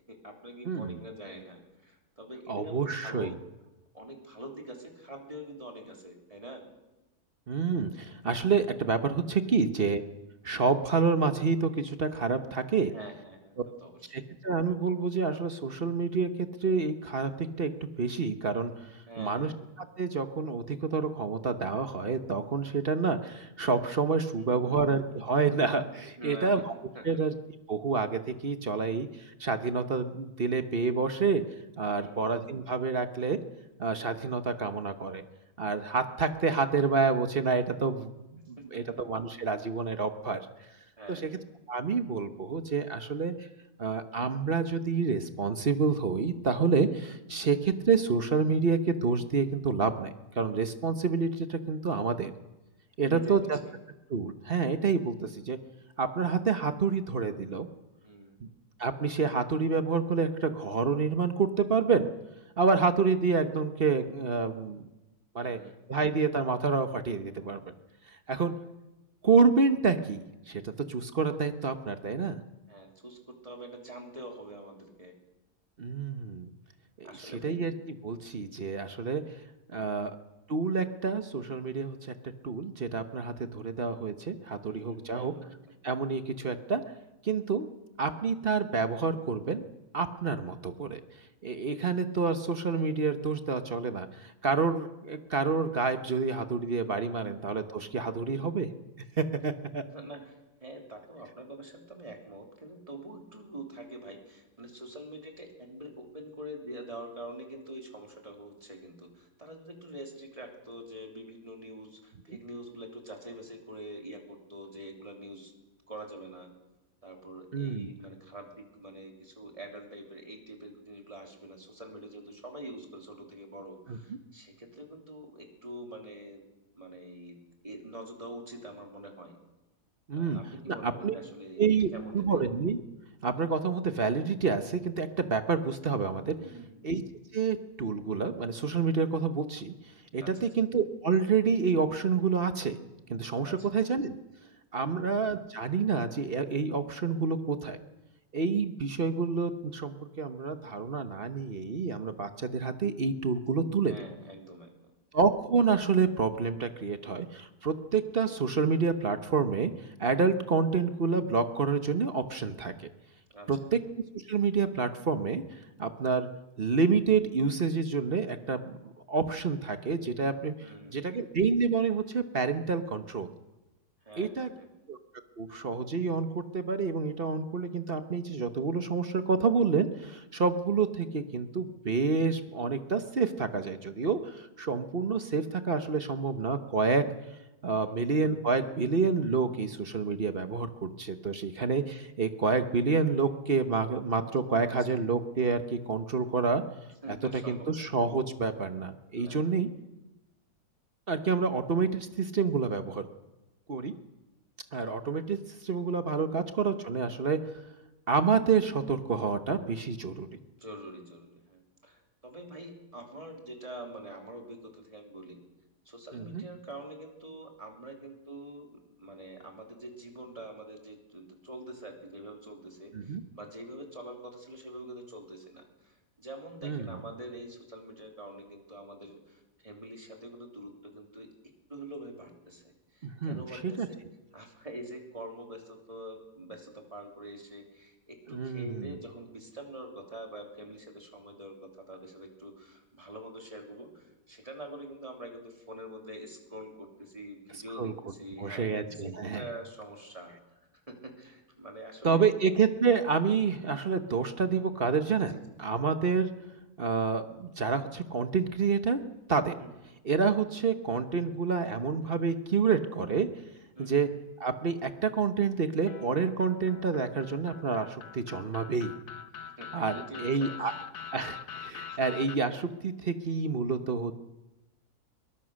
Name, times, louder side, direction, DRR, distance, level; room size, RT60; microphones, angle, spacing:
voice 1, 0.1-3.3 3.9-6.6 9.6-9.7 12.9-14.2 19.1-19.6 24.4-24.8 26.2-26.6 26.9-27.2 32.0-32.2 38.6-38.8 41.0-41.4 53.0-53.7 58.0-58.4 65.4-65.7 72.7-75.1 77.0-77.6 84.6-85.8 97.2-97.6 99.8-115.5 115.9-116.5 117.0-126.4 126.7-127.4 127.6-129.4 130.1-131.6 131.9-132.4 136.4-136.8 140.2-140.5 143.4-143.7 144.8-145.0 153.8-154.9 163.3-163.5 170.6-171.2 174.0-174.7 187.7-188.0 194.4-195.1 197.0-197.9 199.1-199.6 206.3-206.4 210.6-215.4 215.8-231.3 231.7-234.0 234.3-250.3 250.9-252.3 255.3-255.4 259.6-259.7 263.7-264.2 269.6-270.8, right 1 dB, 20° right, 2 dB, 3.2 m, -45 dB
voice 2, 0.6-1.0 2.5-3.3 7.5-10.0 10.4-12.9 14.1-17.7 18.0-19.5 19.8-26.7 27.0-27.3 27.7-31.4 31.8-33.4 33.8-35.2 35.6-40.4 41.1-41.3 41.7-43.5 43.8-52.3 53.0-53.6 54.1-55.6 56.0-57.7 58.4-58.5 58.8-62.1 62.6-64.8 65.3-65.6 65.9-67.7 68.3-68.5 69.2-72.4 75.8-76.5 77.0-77.7 78.0-79.2 79.7-80.2 80.5-82.1 82.4-85.3 85.8-86.8 87.2-87.7 88.0-89.6 89.9-91.0 91.4-98.7 99.2-99.8 112.3-112.4 117.5-117.9 123.9-124.0 130.1-130.4 130.8-131.1 131.6-132.8 133.2-136.4 136.8-137.0 137.3-139.7 140.1-142.8 143.1-144.1 144.7-147.8 148.3-153.9 155.1-159.7 160.0-162.7 163.5-163.8 164.1-166.3 166.6-170.5 170.9-173.3 174.2-174.5 174.9-175.0 175.4-187.0 187.6-196.6 197.1-199.7 201.1-203.1 203.7-203.9 204.7-205.4 205.6-207.4 208.1-210.4 216.1-216.4 222.9-223.2 226.6-226.9 233.0-233.9 238.3-238.9 247.7-247.9 248.4-249.4 252.0-256.3 256.8-259.0 259.3-259.6 260.0-263.3 263.8-264.1 264.4-268.9 269.7-270.7 271.1-274.1, right 5 dB, 40° right, 10 dB, 1.1 m, -28 dB
sound 1, 265.9-272.4, left 7 dB, 75° left, 1.6 m, -43 dB
22.5 x 20.0 x 6.4 m, 1.0 s
omnidirectional pair, 1.7 m